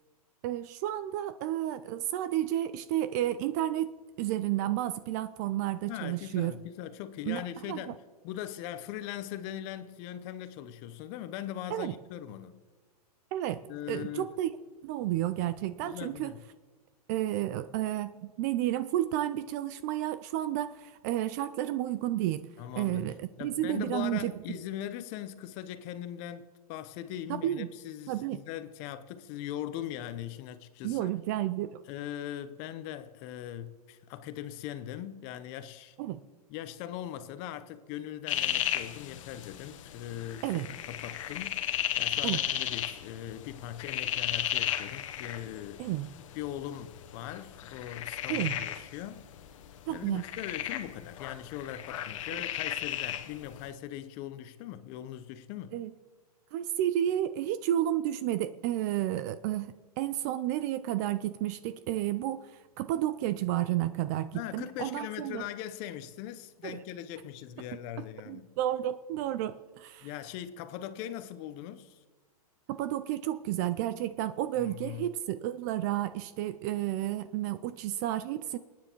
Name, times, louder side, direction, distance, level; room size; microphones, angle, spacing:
voice 1, 0.4-6.5 7.3-7.4 7.7-7.9 11.7-11.9 13.3-13.6 13.9-14.5 14.8-16.3 17.1-22.5 22.8-24.3 27.3-27.7 28.1-28.4 30.8-31.8 36.0-36.2 40.4-40.7 42.2-42.4 45.8-46.1 48.3-48.6 49.9-50.2 52.3-52.4 55.7-55.9 56.5-62.5 62.8-65.4 66.6-66.8 68.3-70.1 72.7-78.6, right 13 dB, 30° right, 0.4 m, -31 dB
voice 2, 5.9-12.6 13.7-14.3 15.8-16.4 22.6-23.1 23.4-31.1 31.9-36.0 36.5-45.9 46.3-49.3 49.9-55.8 64.3-68.5 70.0-72.0 74.6-75.1, left 11 dB, 30° left, 0.8 m, -40 dB
sound 1, 38.3-53.7, left 11 dB, 55° left, 1.3 m, -35 dB
28.0 x 9.5 x 4.5 m
hypercardioid pair, 155°, 20 cm